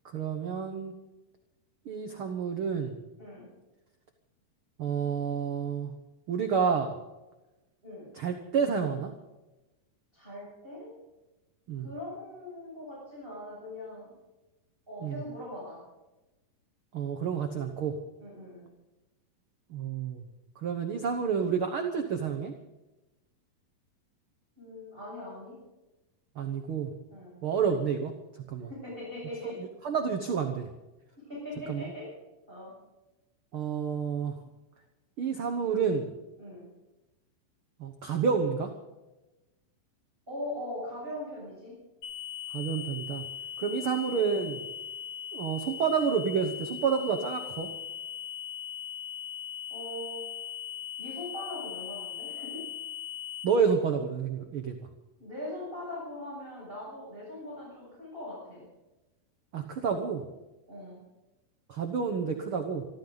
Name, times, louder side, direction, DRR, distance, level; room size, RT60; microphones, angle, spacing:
voice 1, 0.1-0.9 1.8-3.0 4.8-5.9 6.3-6.9 8.1-9.1 11.7-11.9 15.0-15.2 16.9-18.0 19.7-20.2 20.6-22.5 26.4-26.9 27.4-28.1 28.5-28.7 29.4-29.5 29.8-30.7 31.7-31.8 33.5-34.3 35.2-36.1 37.8-38.7 42.5-43.2 43.6-44.6 45.3-47.7 53.4-54.7 59.5-60.2 61.7-62.9, right 6 dB, 75° right, 5 dB, 1.2 m, -29 dB
voice 2, 10.1-10.9 11.8-14.1 14.9-15.8 18.2-18.7 24.6-25.6 27.1-27.4 28.7-29.6 31.2-32.1 32.5-32.7 36.4-36.7 40.3-41.7 43.6-43.8 49.7-50.1 51.0-52.7 55.2-58.6 60.7-61.0, left 1 dB, 15° right, -6 dB, 7.2 m, -41 dB
sound 1, 42.0-53.5, left 9 dB, 55° left, 4.4 m, -39 dB
26.5 x 13.0 x 4.0 m, 1.0 s
omnidirectional pair, 4.2 m